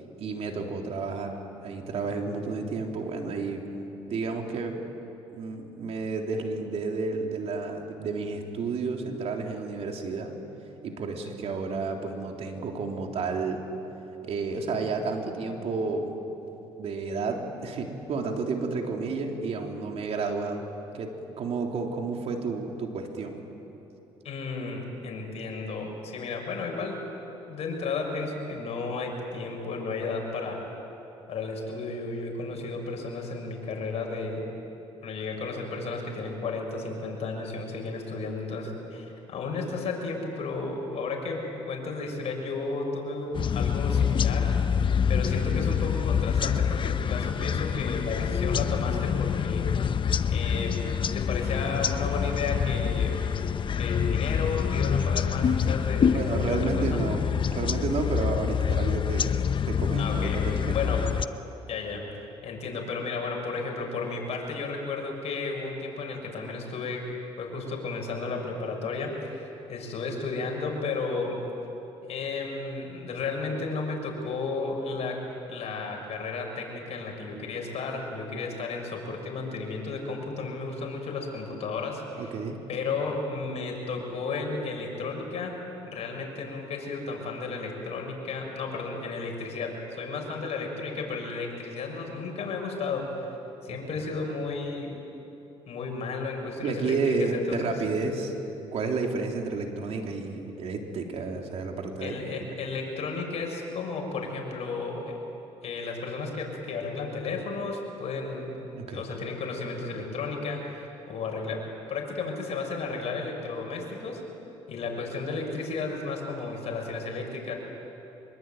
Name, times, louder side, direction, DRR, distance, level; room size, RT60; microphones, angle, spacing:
voice 1, 0.2-1.3 1.6-3.7 4.1-4.8 5.3-10.4 10.8-13.6 14.2-16.1 16.8-20.6 20.9-23.4 56.1-57.2 57.5-59.4 59.7-61.0 82.2-82.6 93.7-94.0 96.6-98.3 98.7-102.2 108.7-109.1, right 4 dB, 60° right, 2 dB, 3.6 m, -31 dB
voice 2, 24.2-27.0 27.5-30.6 31.3-34.4 35.0-44.5 45.1-49.7 50.3-53.2 53.7-57.0 60.0-60.4 60.7-61.1 61.7-62.1 62.4-71.4 72.1-82.3 82.7-85.6 85.8-93.3 93.6-95.0 95.7-97.8 102.0-105.2 105.6-108.6 108.9-114.3 114.7-117.5, left 3 dB, 60° left, 1 dB, 6.5 m, -33 dB
sound 1, 43.3-61.3, left 7 dB, 45° left, 0.9 m, -26 dB
25.0 x 22.5 x 9.3 m, 3.0 s
supercardioid pair, 80°, 12 cm